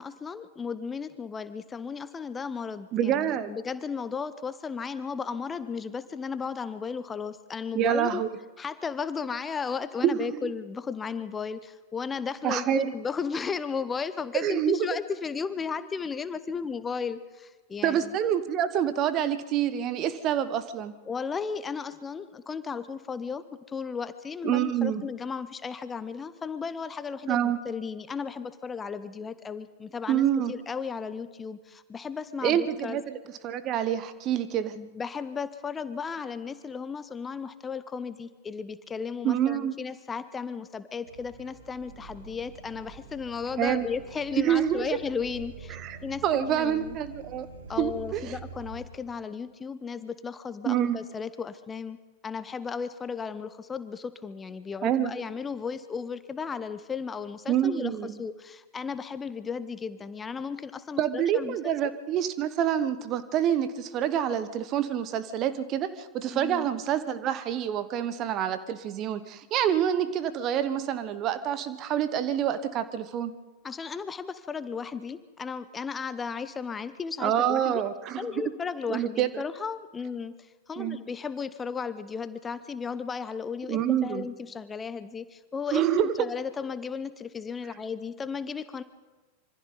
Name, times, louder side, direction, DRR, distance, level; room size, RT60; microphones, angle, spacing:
voice 1, 0.0-8.2 8.6-18.2 21.1-33.0 34.8-45.8 46.0-47.0 47.7-52.0 52.2-61.7 66.3-66.7 73.6-77.8 78.2-88.8, left 5 dB, 20° left, 14 dB, 0.8 m, -35 dB
voice 2, 2.9-3.5 7.7-8.3 10.0-10.2 12.4-12.9 14.3-14.8 17.8-20.9 24.4-25.0 27.3-27.6 30.1-30.5 32.4-33.2 33.4-34.7 39.2-39.8 43.6-43.9 44.4-45.0 45.7-46.0 46.2-47.5 47.8-48.3 50.6-51.0 54.8-55.1 57.5-58.1 61.0-73.3 77.2-78.4 78.9-79.4 80.8-81.0 83.7-84.3 85.7-86.1, right 10 dB, 35° right, 13 dB, 1.1 m, -27 dB
sound 1, 41.1-48.8, right 4 dB, 70° right, 4.5 m, -46 dB
26.0 x 24.5 x 4.1 m, 1.2 s
figure-of-eight pair, 90°, 0 cm